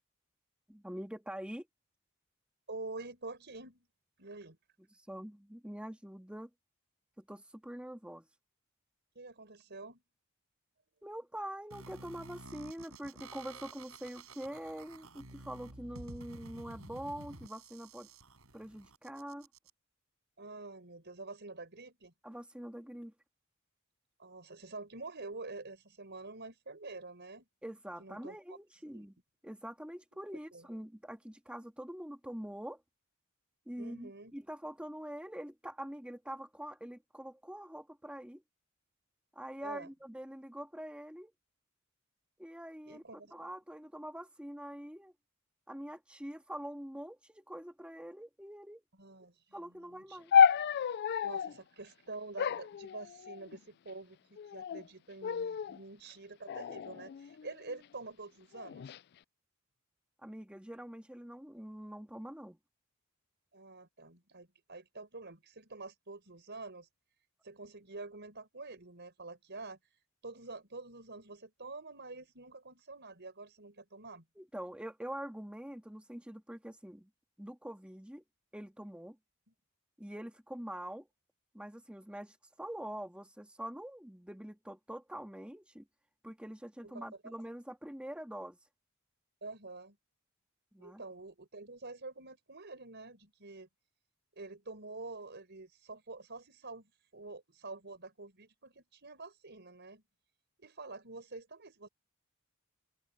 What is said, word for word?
Amiga, tá aí? Oi, tô aqui. E aí? O Só me ajuda. Eu tô super nervosa. que que aconteceu? Meu pai não quer tomar vacina porque conversou com não sei o quê e que falou que não, não é bom, que vacina pode prejudicar Ai, meu Deus, a vacina da gripe? a vacina da gripe. Nossa, você sabe que morreu e- essa semana uma enfermeira, né? Que não tomou a vacina. Exatamente. Exatamente por isso. Aqui de casa todo mundo tomou e, Uhum. e tá faltando ele. Ele tá, amiga, ele tava com a- ele colocou a roupa pra ir. Aí a É. irmã dele ligou pra ele. E aí E ele foi como assim? falar, ah, tô indo tomar vacina. Aí a minha tia falou um monte de coisa pra ele e ele Ai, falou que não vai gente. mais. Nossa, essa questão da, da- de vacina desse povo que, que acredita em, em mentira tá terrível, né? Ele, ele toma todos os anos? Amiga, geralmente ele não, não toma, não. Ah, tá. Aí, que- aí que tá o problema, porque se ele tomasse todos os anos, você conseguia argumentar com ele, né? Falar que, ah, todos, os an- todos os anos você toma, mas nunca aconteceu nada, e agora você não quer tomar? Então, eu, eu argumento no sentido porque, assim, do Covid, ele tomou e ele ficou mal, mas, assim, os médicos falou, ó, você só não debilitou totalmente porque ele já tinha Por causa tomado da pelo vacina. menos a primeira dose, Aham. né? Então, o, o tenta usar esse argumento com ele, né? De que ele tomou, ele só, fo- só se salvou, salvou da Covid porque tinha vacina, né? E falar que vocês também, se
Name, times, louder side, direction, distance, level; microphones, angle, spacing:
voice 1, 0.7-1.7 4.9-6.5 7.2-8.3 11.0-18.1 18.5-19.5 22.2-23.1 27.6-29.2 29.4-32.8 33.7-38.4 39.3-41.3 42.4-43.0 43.3-45.1 45.7-48.8 49.5-50.3 60.2-62.6 74.4-77.1 77.4-78.2 78.5-79.2 80.0-81.1 81.5-85.9 86.2-88.6 90.7-91.0, equal, 5° right, 1.8 m, -44 dB
voice 2, 2.7-3.9 4.2-4.6 9.2-10.0 20.4-22.1 24.2-27.5 28.0-28.6 28.9-29.1 30.5-30.7 33.8-34.4 39.6-39.9 42.9-43.5 49.0-49.6 49.8-50.2 51.2-59.0 63.5-66.9 67.4-70.0 70.2-74.2 86.8-87.1 89.4-90.0 90.8-93.7 94.4-100.0 100.6-101.9, right 3 dB, 55° right, 5.3 m, -47 dB
sound 1, 11.7-19.7, right 2 dB, 80° right, 5.4 m, -51 dB
sound 2, 50.3-51.6 52.4-53.6 54.4-54.9 55.2-55.8 56.5-57.8 58.5-59.0, left 7 dB, 50° left, 0.3 m, -30 dB
head